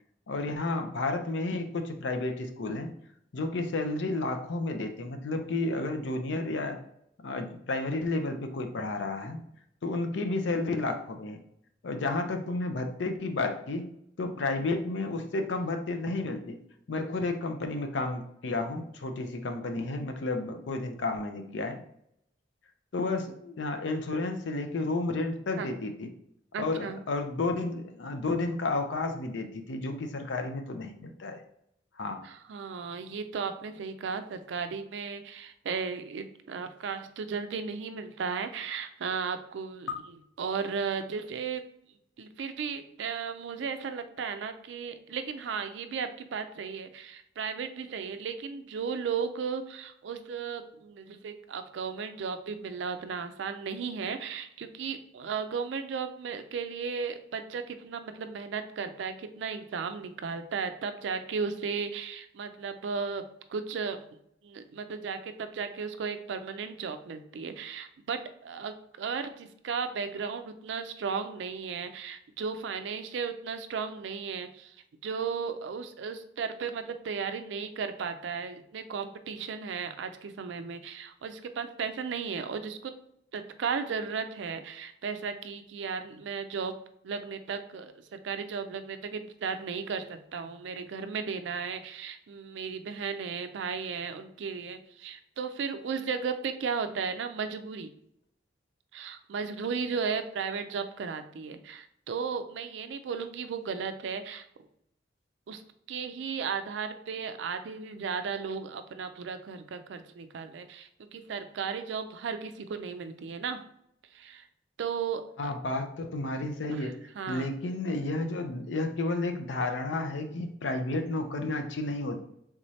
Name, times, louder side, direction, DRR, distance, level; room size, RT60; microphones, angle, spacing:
voice 1, 0.3-2.9 3.3-6.8 7.2-9.4 9.8-11.4 11.8-13.9 14.2-16.6 16.9-21.8 22.9-26.1 26.6-31.4 32.0-32.2 115.4-117.0 117.3-122.2, left 2 dB, 70° left, 6 dB, 0.5 m, -31 dB
voice 2, 26.5-27.0 32.2-41.6 42.2-63.2 63.5-64.0 64.4-74.8 75.0-82.9 83.3-86.7 87.0-97.9 98.9-104.5 105.5-105.6 105.9-113.6 114.1-114.5 114.8-115.5 116.7-117.5, right 5 dB, 70° right, 9 dB, 0.4 m, -35 dB
3.5 x 3.1 x 2.7 m, 0.73 s
head